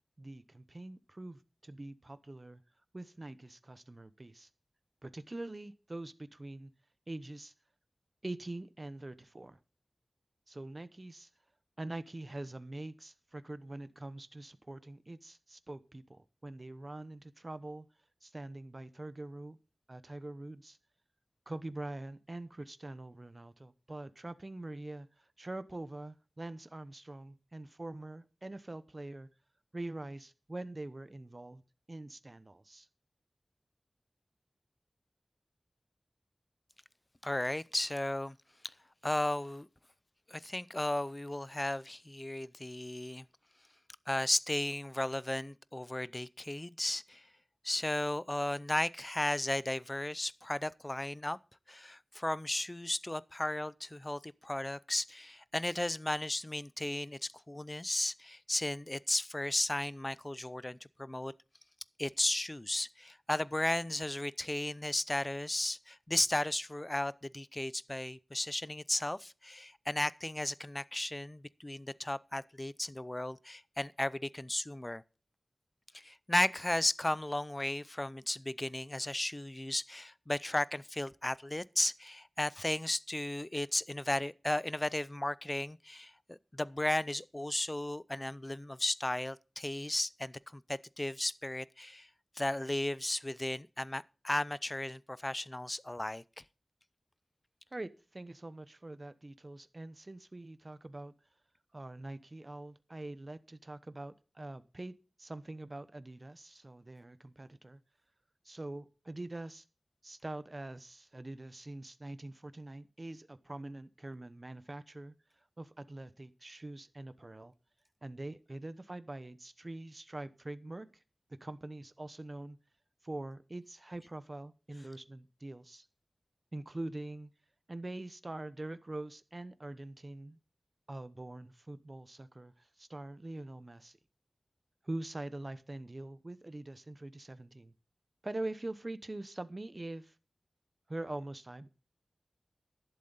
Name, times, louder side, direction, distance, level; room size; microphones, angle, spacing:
voice 1, 0.2-2.6 2.9-4.5 5.0-6.7 7.1-7.5 8.2-9.6 10.5-11.3 11.8-17.9 18.2-19.6 19.9-20.8 21.5-29.3 29.7-31.6 31.9-32.9 97.7-101.1 101.7-107.8 108.4-109.6 110.0-115.1 115.6-117.5 118.0-120.9 121.4-122.6 123.0-125.9 126.5-127.3 127.7-130.4 130.9-134.0 134.8-137.7 138.2-140.1 140.9-141.7, right 2 dB, 40° right, 0.9 m, -44 dB
voice 2, 37.2-38.3 39.0-39.7 40.3-43.2 44.1-47.2 47.6-51.4 51.7-61.3 62.0-75.0 75.9-92.1 92.4-96.4, left 1 dB, 25° left, 0.5 m, -35 dB
11.5 x 11.0 x 4.0 m
wide cardioid pair, 60°, 0 cm